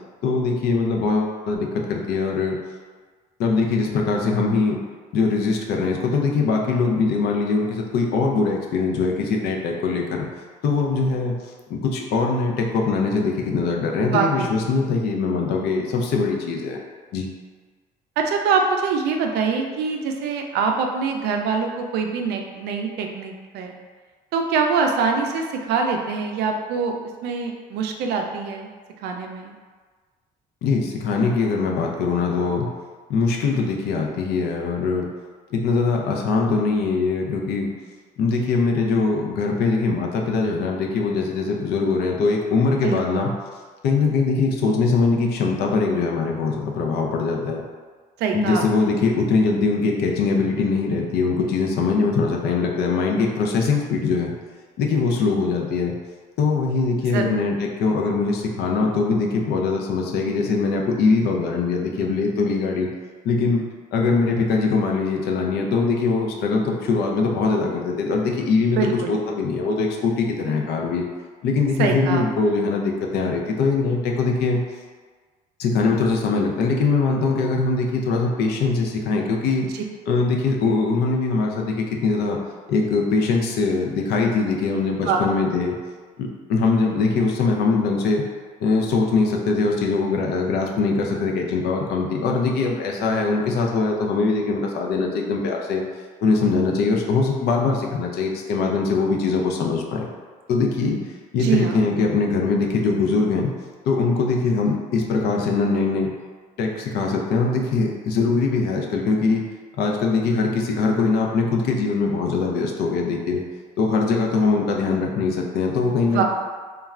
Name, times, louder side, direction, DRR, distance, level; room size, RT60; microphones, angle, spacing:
voice 1, 0.2-2.6 3.4-4.8 5.1-10.3 10.6-11.4 11.7-16.8 17.1-17.3 30.6-32.7 33.1-35.1 35.5-37.7 38.2-43.3 43.8-47.6 48.3-54.3 54.8-55.9 56.4-62.9 63.2-63.6 63.9-68.8 69.1-71.0 71.4-74.6 75.6-79.7 80.1-82.4 82.7-85.7 86.2-88.2 88.6-95.8 96.2-100.1 100.5-101.0 101.3-103.5 103.9-106.1 106.6-109.4 109.8-113.4 113.8-116.2, left 4 dB, 70° left, 1 dB, 0.5 m, -22 dB
voice 2, 14.0-14.5 18.2-23.7 24.3-26.9 27.2-28.7 29.0-29.5 42.8-43.3 48.2-48.9 57.1-57.4 68.8-69.2 71.8-72.2 79.7-79.8 85.0-85.2 101.4-101.8 116.1-116.2, right 5 dB, 75° right, 2 dB, 0.4 m, -24 dB
3.1 x 2.2 x 2.4 m, 1.5 s
cardioid pair, 110°, 17 cm